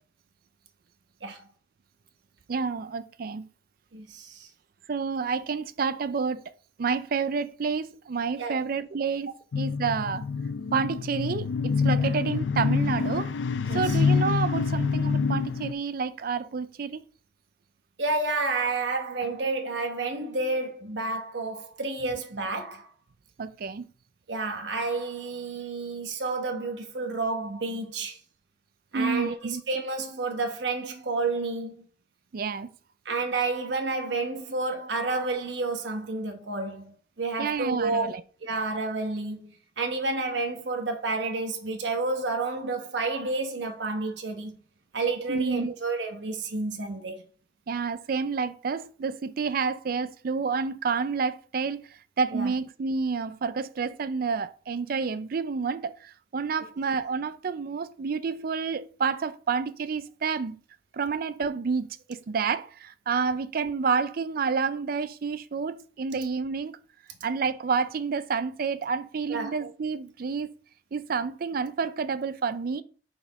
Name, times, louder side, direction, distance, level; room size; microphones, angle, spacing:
voice 1, 2.5-3.5 4.9-6.4 6.8-10.3 10.7-13.3 13.7-17.0 23.4-23.9 28.9-29.6 32.3-32.7 37.4-38.2 45.3-45.7 47.7-51.9 52.2-60.6 60.9-66.8 67.2-70.5 70.9-72.8, right 5 dB, 55° right, 0.4 m, -29 dB
voice 2, 3.9-4.5 8.4-8.5 12.0-12.1 13.7-14.0 18.0-22.9 24.3-28.2 28.9-31.8 33.0-38.1 38.4-44.6 44.9-47.2 52.3-52.5 69.3-69.6, right 3 dB, 75° right, 1.0 m, -30 dB
sound 1, 9.5-15.7, left 5 dB, 85° left, 0.4 m, -26 dB
5.8 x 4.3 x 3.9 m
head